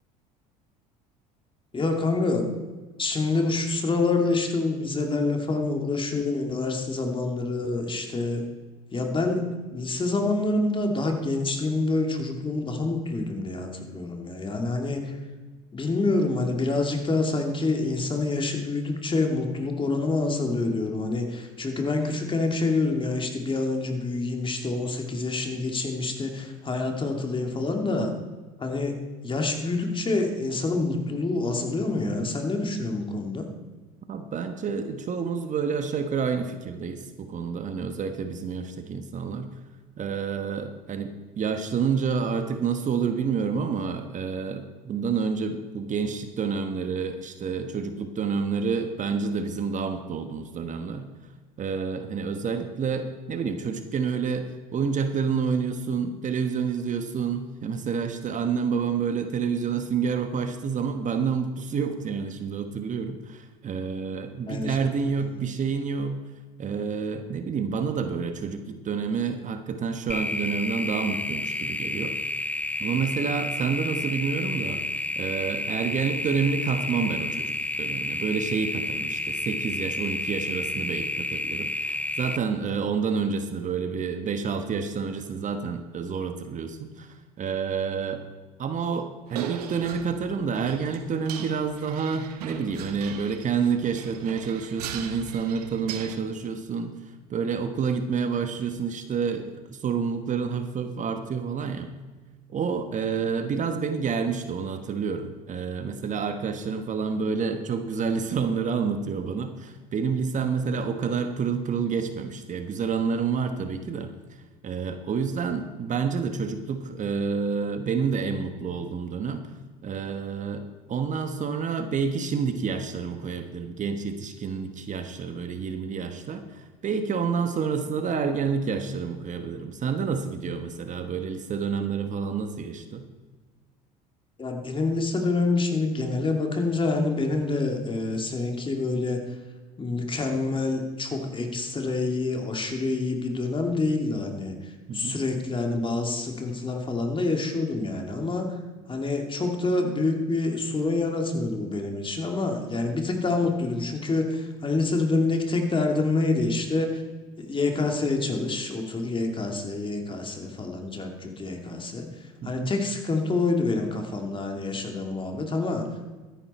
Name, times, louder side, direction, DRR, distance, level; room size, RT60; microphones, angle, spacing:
voice 1, 1.7-2.5 3.0-8.4 8.9-15.1 15.7-28.1 28.6-28.9 29.2-33.4 64.5-64.8 65.3-65.4 134.4-139.2 139.8-148.4 148.9-157.0 157.4-162.1 162.4-165.8, left 3 dB, 25° left, 3 dB, 2.4 m, -27 dB
voice 2, 34.1-39.5 40.0-51.1 51.6-66.2 66.6-72.2 72.8-88.2 88.6-96.9 97.3-101.9 102.5-114.1 114.6-119.5 119.8-133.1 144.9-145.2 162.4-162.7, right 6 dB, 40° right, 8 dB, 1.3 m, -29 dB
sound 1, 70.1-82.4, left 2 dB, 5° left, 0.5 m, -30 dB
sound 2, 89.3-96.2, right 8 dB, 85° right, 1.0 m, -39 dB
13.0 x 11.0 x 4.3 m, 1.3 s
hypercardioid pair, 80°, 19 cm